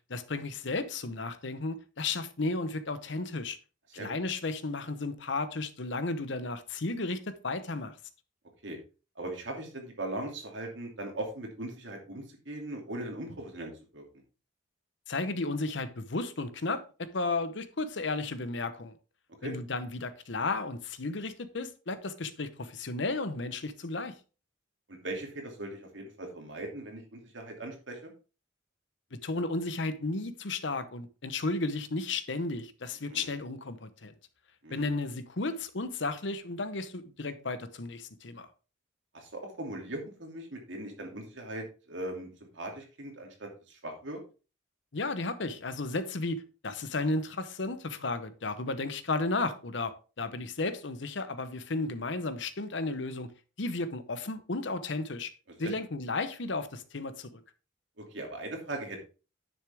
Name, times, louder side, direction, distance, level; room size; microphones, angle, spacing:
voice 1, 0.1-3.6 3.9-8.0 15.1-18.9 19.4-24.1 29.1-34.1 34.7-38.5 44.9-53.3 53.6-55.3 55.6-57.4, left 3 dB, 65° left, 0.9 m, -33 dB
voice 2, 9.2-14.0 19.4-19.5 24.9-28.1 33.0-33.3 34.6-34.9 39.1-44.2 55.6-55.7 58.0-59.0, right 1 dB, 70° right, 2.7 m, -39 dB
10.0 x 6.6 x 3.5 m
head